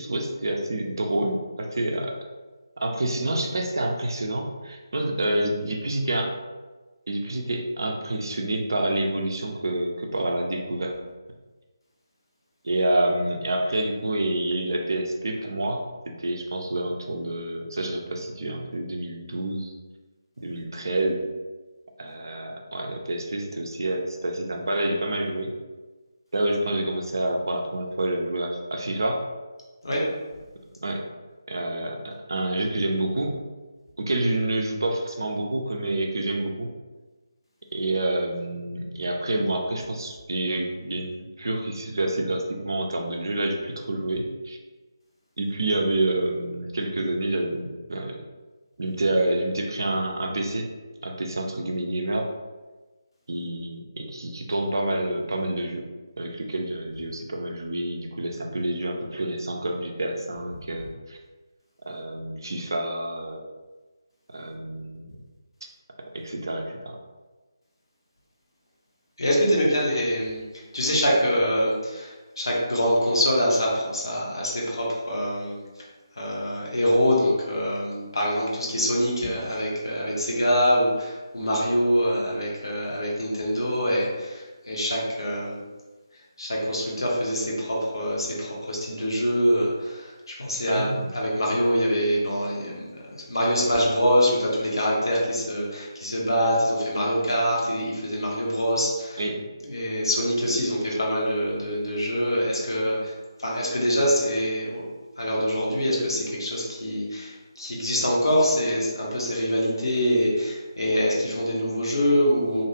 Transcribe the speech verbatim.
je trouvais que c'était assez drôle, assez euh, impressionnant. Je sais pas si c'était impressionnant. Moi, euh, j'ai plus été, un- j'ai plus été impressionné par l'évolution que, que par la découverte. Et, euh, et après, du coup, il y a eu la P S P pour moi. C'était, je pense, aux alentours de, ça je sais pas si tu un peu deux mille douze, deux mille treize. Euh, ouais, la P S P c'était aussi euh, c'était assez sympa. Là, j'ai pas mal joué. Là, ouais, je pense que j'ai commencé à, pour la première fois à jouer à, à FIFA. Ouais. Ouais. Euh, un jeu que j'aime beaucoup, auquel je ne joue pas forcément beaucoup, mais que j'aime beaucoup. Et, euh, et après, bon, après, je pense qu'il y a il y a une coupure qui s'est fait assez drastiquement en termes de jeu. Là, j'ai plus trop joué. Et puis, il y avait euh, quelques années, j'avais, euh, je m'étais euh, je m'étais pris un, un P C, un P C entre guillemets gamer, qui, et qui, qui tourne pas mal, pas mal de jeux, avec lesquels je- j'ai aussi pas mal joué. Du coup, là, c'est un peu les jeux un peu plus récents comme G T A cinq, euh, euh, FIFA, euh, et cetera, et cetera. Et est-ce que tu aimais bien les... Tu sais, chaque, euh, chaque grande console a, sa, pro- sa- a ses propres euh, euh, héros. Donc, euh, par exemple, tout ce qui est Sonic euh, avec, euh, avec Sega ou, ou Mario euh, avec, euh, avec Nintendo. Et, et chaque, euh, chaque constructeur faisait ses propres, euh, ses propres styles de jeu. Euh, Je pensais à, Ouais, avec Mario, il y avait bon, il y a, euh, Mario Smash Bros, où tu as tous les caractères qui se, qui se battent. Ils ont fait Mario Kart, et ils faisaient Mario Bros. oui. Et Sonic aussi, ils ont fait pas mal de, de- de jeux. Est-ce que, enfin, est-ce que déjà, c'est, à l'heure d'aujourd'hui, est-ce que c'est quelque chose qui, qui existe encore? C'est c'est un peu ces rivalités et, et est-ce qu'ils font des nouveaux jeux ou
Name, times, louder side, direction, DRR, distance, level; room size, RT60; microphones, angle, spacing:
voice 1, 0.0-2.2 2.8-6.3 7.1-11.0 12.6-19.7 20.4-21.3 22.0-25.5 26.3-29.2 30.8-31.0 31.5-33.3 34.0-36.7 37.7-41.1 41.4-44.6 45.4-48.2 48.8-50.7 51.0-52.3 53.3-55.9 56.2-61.2 61.9-63.5 64.3-65.2 66.1-67.0 90.7-91.1 99.2-99.4, right 1 dB, 60° right, 2 dB, 0.4 m, -28 dB
voice 2, 69.2-70.4 70.7-72.1 72.4-75.6 76.2-85.6 86.4-90.1 90.4-99.2 99.7-103.1 103.4-104.8 105.2-112.6, equal, 65° left, -4 dB, 0.9 m, -24 dB
2.6 x 2.3 x 3.0 m, 1.3 s
figure-of-eight pair, 155°, 2 cm